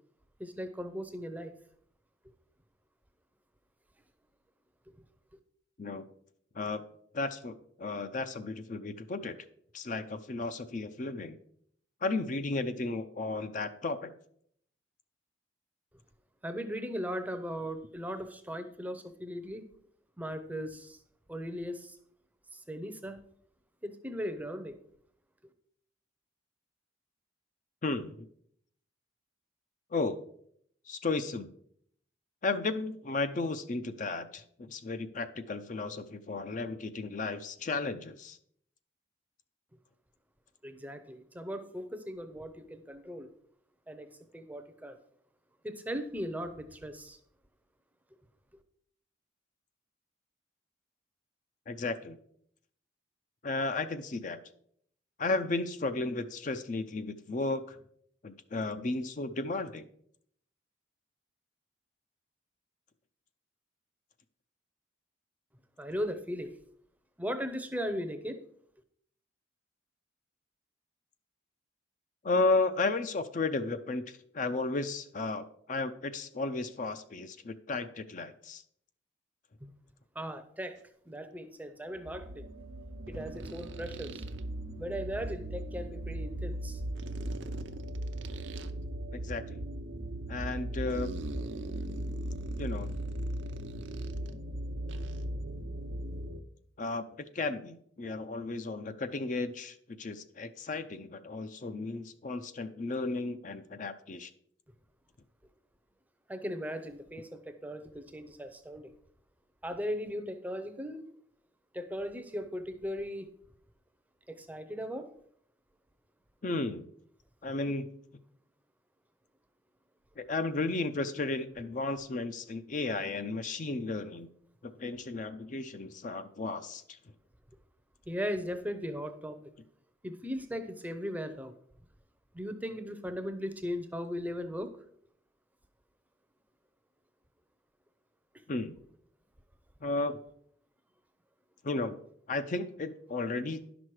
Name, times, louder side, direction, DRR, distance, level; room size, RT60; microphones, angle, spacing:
voice 1, 0.4-1.5 16.4-19.7 20.2-21.0 21.3-22.0 22.5-23.2 23.8-24.7 40.6-43.3 43.9-44.1 44.3-45.0 45.6-47.2 65.8-66.5 67.2-68.4 79.6-79.7 80.1-80.8 81.1-82.4 83.1-84.2 84.8-86.8 106.3-108.9 109.6-111.0 111.7-113.3 114.3-115.1 128.1-129.4 130.0-131.5 132.3-134.8 138.3-138.4, equal, 10° right, 8 dB, 0.6 m, -38 dB
voice 2, 7.1-9.3 9.7-11.4 12.0-14.1 27.8-28.3 29.9-30.2 30.9-31.5 32.4-38.4 51.7-52.2 53.4-54.4 55.2-57.8 58.2-59.8 72.2-78.6 89.1-89.6 90.3-91.1 92.6-92.9 96.8-97.0 97.3-104.3 116.4-116.8 117.4-117.9 120.2-124.3 124.6-127.0 138.5-138.7 139.8-140.2 141.6-142.0 142.3-143.7, left 3 dB, 40° left, 10 dB, 0.5 m, -34 dB
sound 1, 80.8-80.9 83.4-84.4 87.0-88.7 90.9-94.3 94.9-95.2, right 3 dB, 65° right, 0.6 m, -45 dB
sound 2, 82.0-96.4, right 1 dB, 90° right, 0.9 m, -38 dB
10.5 x 6.0 x 4.7 m, 0.67 s
head